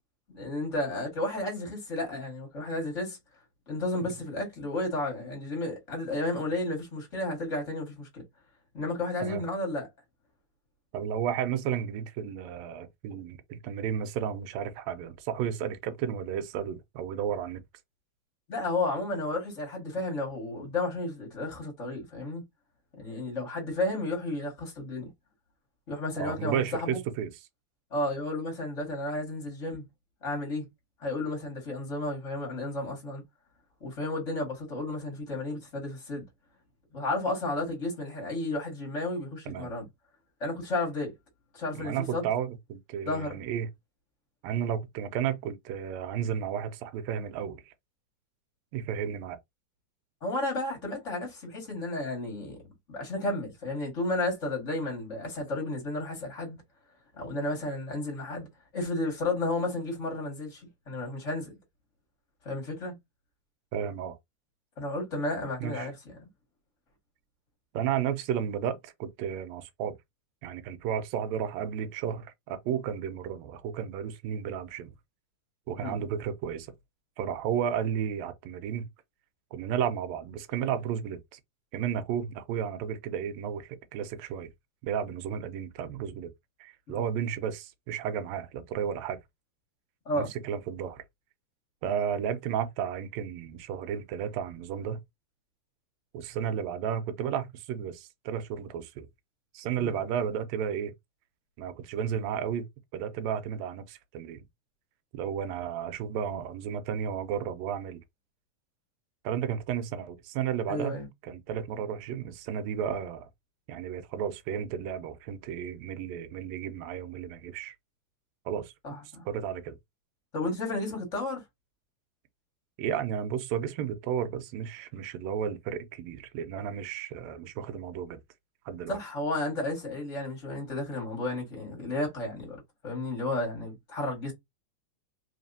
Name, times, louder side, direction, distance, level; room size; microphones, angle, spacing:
voice 1, 0.3-3.2 3.7-8.2 8.7-9.9 18.5-22.4 23.0-25.1 25.9-27.0 27.9-29.8 30.2-30.7 31.0-33.2 33.8-36.2 36.9-39.8 40.4-41.1 41.5-42.3 43.0-43.4 50.2-52.6 52.9-56.6 57.2-58.5 58.7-61.6 62.4-62.9 64.8-66.3 75.8-76.0 86.9-87.0 90.0-90.3 99.8-99.9 110.7-111.1 118.8-119.2 120.3-121.4 128.9-134.3, left 2 dB, 30° left, 1.6 m, -32 dB
voice 2, 10.9-17.6 26.2-27.3 39.5-39.7 41.8-43.7 44.4-47.7 48.7-49.4 63.7-64.2 65.6-65.9 67.7-70.0 70.4-74.9 75.7-76.7 77.2-78.9 79.5-81.4 81.7-84.5 84.8-86.3 86.6-89.2 90.1-91.0 91.8-95.0 96.1-99.1 99.5-100.9 101.6-104.4 105.1-108.0 109.2-111.0 111.2-113.3 113.7-117.8 118.5-118.7 119.3-119.8 122.8-128.2 128.7-129.0, right 8 dB, 80° right, 1.8 m, -33 dB
4.1 x 3.5 x 2.6 m
omnidirectional pair, 3.5 m